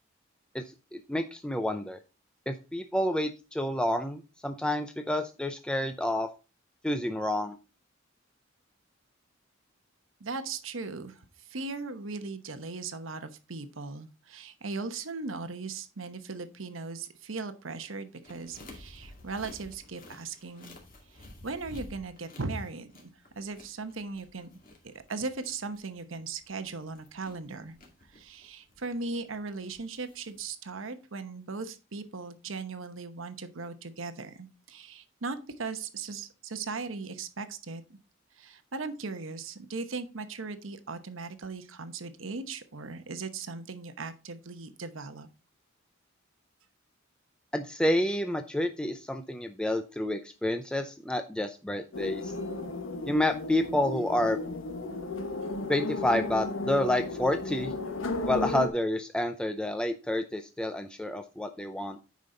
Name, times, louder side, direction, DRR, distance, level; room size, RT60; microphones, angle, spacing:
voice 1, 0.9-2.0 2.5-6.3 6.8-7.6 47.5-52.3 53.1-54.4 55.7-57.7 58.3-62.0, left 1 dB, 5° left, 6 dB, 0.5 m, -29 dB
voice 2, 10.2-20.8 21.1-23.1 23.4-24.5 24.8-27.8 28.1-38.0 38.4-45.3, right 4 dB, 85° right, 9 dB, 1.0 m, -38 dB
sound 1, 18.2-30.4, left 2 dB, 45° left, 2.3 m, -52 dB
sound 2, 51.9-58.7, left 3 dB, 85° left, 1.1 m, -34 dB
9.6 x 5.3 x 3.8 m, 0.31 s
head